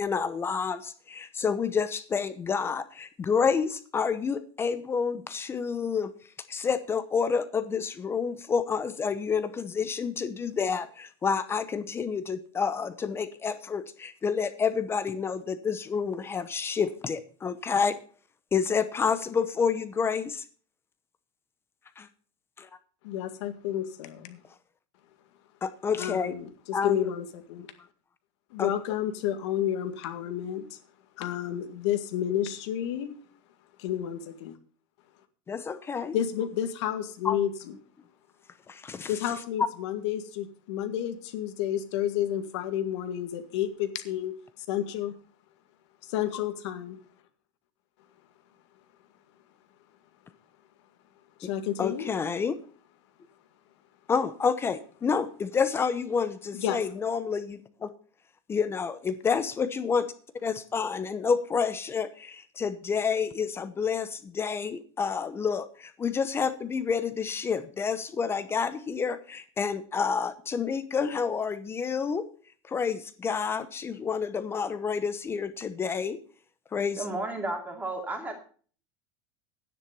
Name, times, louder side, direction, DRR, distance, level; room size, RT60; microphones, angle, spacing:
voice 1, 0.0-6.1 6.5-18.0 18.5-20.4 22.0-22.1 22.6-22.7 25.6-26.4 26.7-27.1 28.6-28.7 35.5-36.2 37.2-37.8 38.7-39.7 51.4-51.5 51.8-52.5 54.1-57.9 58.5-60.1 60.4-72.3 72.7-76.2 76.7-77.1, left 6 dB, 15° left, 12 dB, 0.8 m, -29 dB
voice 2, 23.0-24.4 26.0-27.7 28.5-30.8 31.2-33.1 33.8-34.5 36.1-37.7 39.1-44.3 44.7-45.1 46.0-47.0 51.4-52.1 56.5-56.8, left 10 dB, 70° left, 8 dB, 2.0 m, -31 dB
voice 3, 77.0-78.3, right 2 dB, 10° right, 3 dB, 2.6 m, -33 dB
10.5 x 10.0 x 5.4 m, 0.42 s
supercardioid pair, 165°, 15 cm